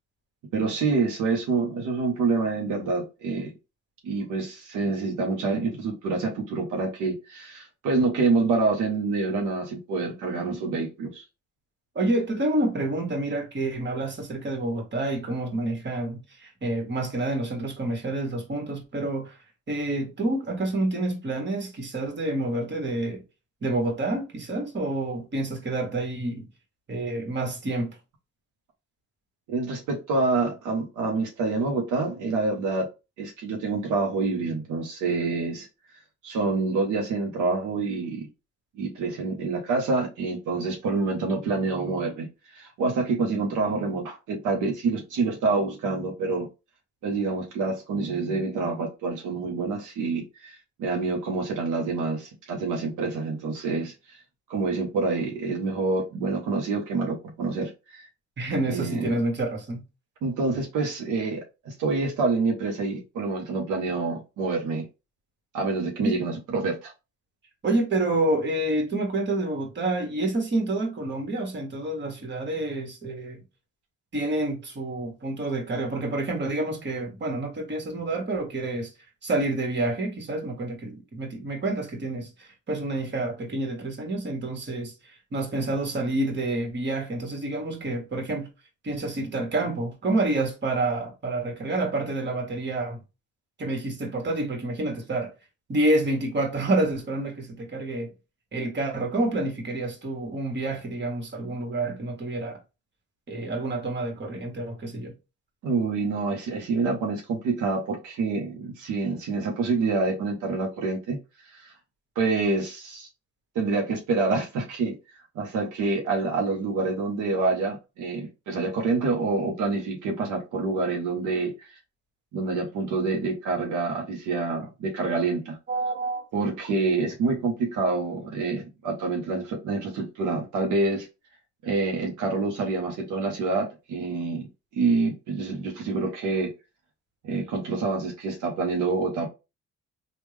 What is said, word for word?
Pero sí, eso es un, eso es un problema en verdad. Eh, y pues se necesita mucha infraestructura hacia el futuro para que pues no quedemos varados en medio de la nada sin poder cargar nuestros vehículos. Oye, te tengo una pregunta, mira que me hablaste acerca de Bogotá y cómo manejan eh, más que nada en los centros comerciales los puntos, pero eh, ¿tú acaso no tienes planes quizás de moverte de, de Bogotá, quizás, o piensas quedarte ahí eh, más tiempo? En respecto a, a, a mi estadía en Bogotá, eh, la verdad es que yo tengo un trabajo híbrido, entonces son dos días en el trabajo y, y tres en, en la casa, entonces por el momento no planeo moverme, o hasta que consiga un trabajo remoto, que tal vez sí lo, sí lo estaba buscando, pero pues digamos que las condiciones de mi trabajo actual son muy buenas y me da miedo cómo serán las demás, las demás empresas, entonces, como dicen por ahí, es mejor bueno conocido que malo por conocer. En eso sí tienes Eh, mucha razón. entonces, pues eh, estoy estable en mi empresa y por el momento no planeo moverme a menos de que me llegue una super oferta. Oye, pero eh, tú me cuentas de Bogotá y es así en toda Colombia, o sea, en todas las ciudades eh, tienen su punto de carga, porque por ejemplo, digamos que, bueno, no te piensas mudar, pero quieres salir de viaje, quizás me cuenta que, que me, ti- me cuentas que tienes pues una hija pequeña de tres años, entonces no has pensado salir de viaje, entonces digamos que, por ejemplo, piensas irte al campo, ¿cómo harías para, para recargar aparte de la batería que me dijiste portátil? Porque imagínate estar diez veinticuatro horas esperando a que se te cargue el carro, ¿cómo planificarías tú un viaje, digamos, a algún lugar que no tuviera eh, alguna toma de corriente o qué sé yo? Uy, no, ahí, sí ahí sí me la pones complicada porque sin, sin esa posibilidad de conectarme a la corriente, pues tendría que esperar hasta que, hasta que al- a, los lugares donde vaya, eh, pues haya corriente o, o planifique pasar por lugares donde, donde haya puntos de, de carga, así sea de carga lenta. Porque es muy complicado eh, actualmente la, infra- la infraestructura. Tal vez eh, el carro lo usaría más que todo en la ciudad y, y pues, yo, yo estoy seguro que eh, con todos los avances que está planeando Bogotá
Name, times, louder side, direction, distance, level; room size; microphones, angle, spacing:
voice 1, 0.5-3.5 4.0-11.2 29.5-32.9 33.2-35.7 36.2-38.3 38.7-42.3 42.5-46.5 47.0-54.2 54.5-58.0 58.7-59.1 60.2-64.9 65.5-66.9 105.6-111.2 111.4-111.7 112.2-113.1 113.5-115.0 115.3-121.7 122.3-125.6 126.3-131.1 131.6-134.5 134.7-136.5 137.2-139.3, right 3 dB, 85° right, 0.9 m, -27 dB
voice 2, 11.9-19.4 19.7-23.2 23.6-26.5 26.9-28.0 58.4-59.8 66.0-66.2 67.6-73.4 74.1-78.9 79.2-84.9 85.3-88.5 88.8-93.0 93.6-95.3 95.7-98.1 98.5-102.6 103.3-105.1 125.7-126.3, right 2 dB, 35° right, 1.4 m, -28 dB
3.5 x 2.4 x 3.2 m
cardioid pair, 90°, 30 cm